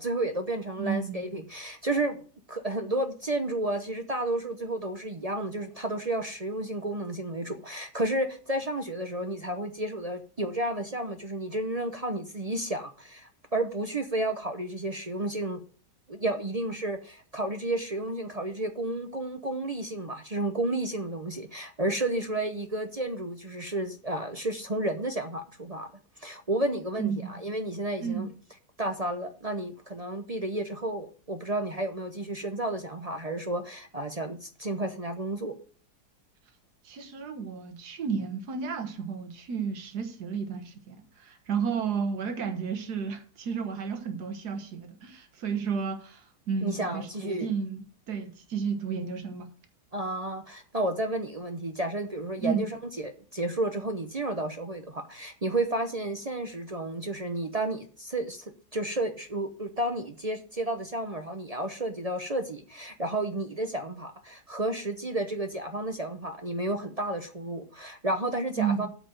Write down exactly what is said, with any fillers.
最后也都变成 landscaping，、嗯、就是很多建筑啊，其实大多数最后都是一样的，就是它都是要实用性、功能性为主。可是，在上学的时候，你才会接触的有这样的项目，就是你真正靠你自己想，而不去非要考虑这些实用性。要一定是考虑这些实用性，考虑这些功功功利性嘛，这种功利性的东西，而设计出来一个建筑，就是是呃是从人的想法出发的。我问你一个问题啊，因为你现在已经大三了，那你可能毕了业之后，我不知道你还有没有继续深造的想法，还是说啊、呃、想尽快参加工作？其实我去年放假的时候去实习了一段时间，然后我的感觉是，其实我还有很多需要学的。所以说，嗯，你想继续对继续读研究生吗？啊、呃，那我再问你一个问题：假设比如说研究生结、嗯、结束了之后，你进入到社会的话，你会发现现实中就是你当你设就设当你接接到的项目，然后你要涉及到设计，然后你的想法和实际的这个甲方的想法，你们有很大的出入，然后但是甲方。嗯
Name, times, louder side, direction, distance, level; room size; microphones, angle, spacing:
voice 1, 0.0-2.2 2.5-15.6 16.1-25.9 26.2-28.3 28.8-35.5 46.6-47.5 49.9-68.9, right 1 dB, 35° right, 0.6 m, -32 dB
voice 2, 0.8-1.3 27.0-27.4 28.0-28.3 36.8-49.5 52.4-52.6 68.6-68.9, right 6 dB, 75° right, 1.8 m, -32 dB
8.6 x 5.1 x 7.7 m
omnidirectional pair, 1.7 m